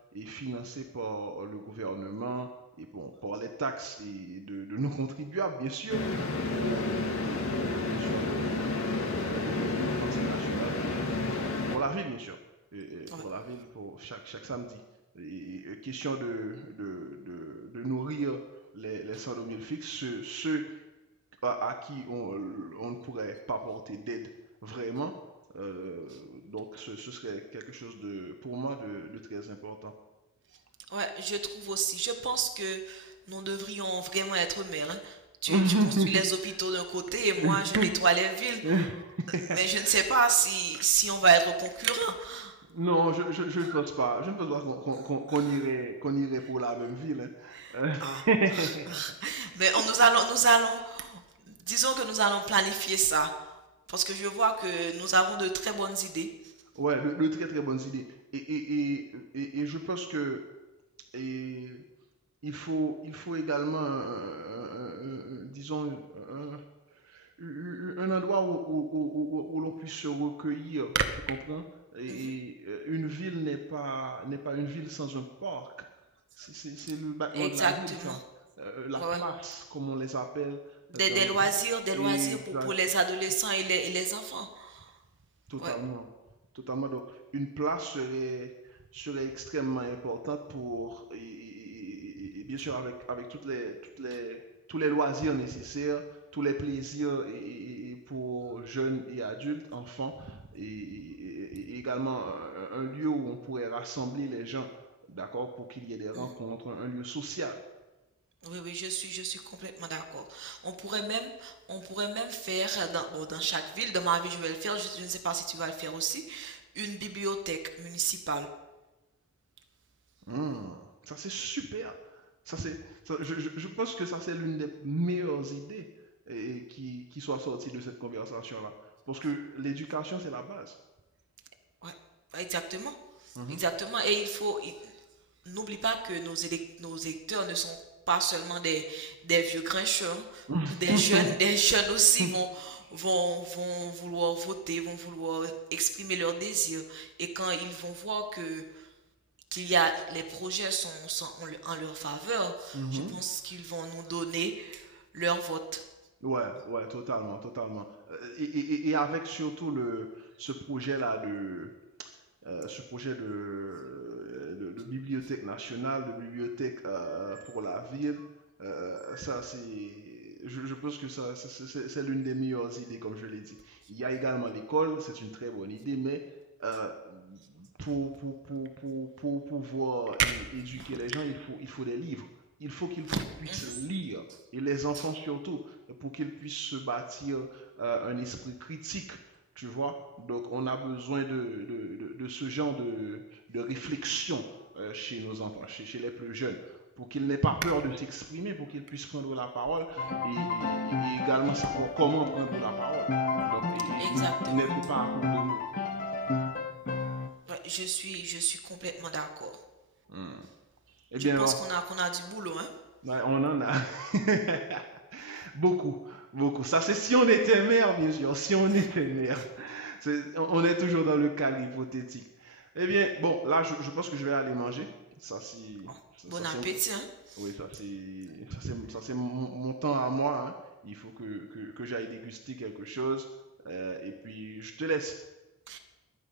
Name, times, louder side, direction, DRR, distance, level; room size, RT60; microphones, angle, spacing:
voice 1, 0.1-2.5 2.8-8.7 9.2-12.4 12.7-14.8 15.1-18.4 18.7-20.8 21.4-24.3 24.6-25.1 25.5-29.9 35.5-36.2 37.4-37.9 38.6-40.0 42.7-49.4 56.7-58.0 58.3-60.4 61.1-61.8 62.4-66.6 67.0-70.9 71.3-71.6 71.9-75.7 76.4-78.2 78.6-80.8 81.1-81.4 81.9-82.7 85.5-86.1 86.5-94.4 94.7-104.7 105.1-107.6 120.3-125.8 126.3-128.7 129.1-130.7 133.4-133.6 140.5-141.3 142.2-142.3 152.7-153.1 156.2-161.7 162.4-168.3 168.6-176.2 176.6-182.3 182.6-183.1 183.4-184.2 184.5-189.2 189.6-203.1 203.4-205.6 210.1-210.5 211.1-211.6 213.0-224.9 225.2-226.7 227.4-230.5 230.8-233.3 233.6-235.1, right 3 dB, 70° right, 6 dB, 0.9 m, -33 dB
sound 1, 5.9-11.8, left 2 dB, 65° left, 1.9 m, -31 dB
voice 2, 30.9-38.7 39.5-42.6 43.7-43.8 47.5-48.2 48.6-53.6 53.9-56.3 70.9-71.0 72.1-72.3 77.3-78.2 79.0-79.2 80.9-84.9 85.6-85.7 106.1-106.4 108.4-118.5 131.8-131.9 132.3-133.0 133.2-134.9 135.4-137.8 138.1-148.9 149.5-155.8 180.2-180.3 180.7-181.0 183.1-183.7 184.9-185.0 204.0-204.5 207.5-209.5 211.2-212.7 225.9-226.0 226.3-227.5 235.7-235.8, right 5 dB, 55° right, 6 dB, 1.3 m, -30 dB
Piano, 200.0-207.3, left 4 dB, 35° left, 0.9 m, -32 dB
21.5 x 8.3 x 5.4 m, 1.1 s
head